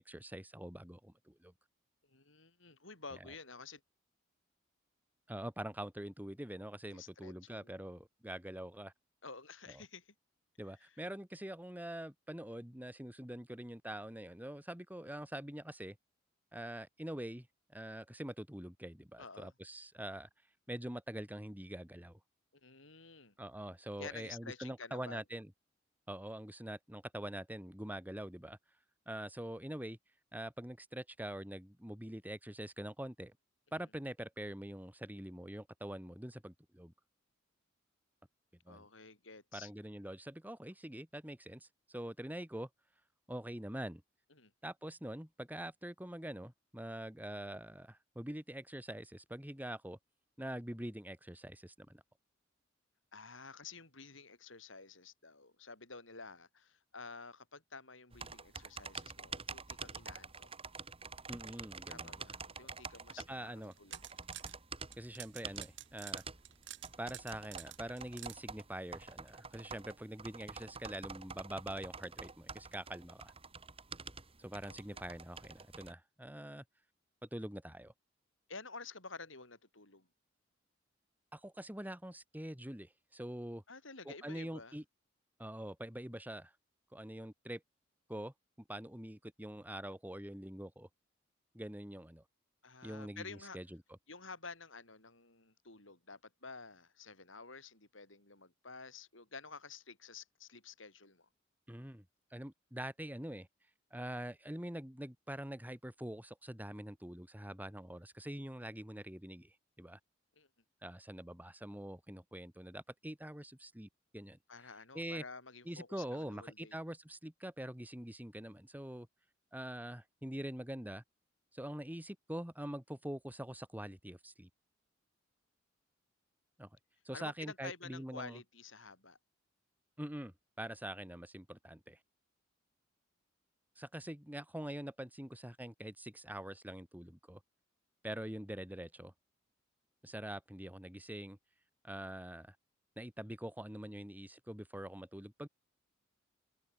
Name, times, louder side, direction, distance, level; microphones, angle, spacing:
voice 1, 0.0-1.5 5.3-8.9 9.7-9.8 10.6-16.0 16.5-20.3 20.7-22.2 23.4-25.5 26.1-28.6 29.1-30.0 30.3-33.3 33.7-36.9 38.7-38.8 39.5-42.7 43.3-44.0 44.6-50.0 50.4-52.0 61.3-62.2 63.3-63.7 65.0-66.2 67.0-73.3 74.4-76.6 77.2-77.9 81.3-83.6 84.0-84.8 85.4-86.5 86.9-87.6 88.1-88.3 88.7-90.9 91.5-92.2 92.8-93.8 101.7-102.0 102.3-103.5 103.9-110.0 110.8-114.4 114.9-115.2 115.6-119.1 119.5-121.0 121.5-124.5 126.6-126.7 127.0-128.4 130.0-132.0 133.8-137.4 138.0-139.1 140.0-141.4 141.8-142.6 143.0-145.5, right 1 dB, 10° right, 3.0 m, -44 dB
voice 2, 2.1-3.8 6.9-7.7 9.2-10.1 19.2-19.5 22.6-23.3 24.0-25.2 38.7-39.7 44.4-44.5 53.1-60.5 61.9-64.0 74.6-75.0 78.5-80.1 83.7-84.8 92.6-93.6 94.1-101.3 110.4-110.5 114.5-116.8 127.1-129.2, left 4 dB, 80° left, 7.9 m, -51 dB
sound 1, 58.1-75.9, right 5 dB, 30° right, 3.2 m, -48 dB
sound 2, 63.6-64.5 64.9-68.4, right 13 dB, 65° right, 3.8 m, -49 dB
head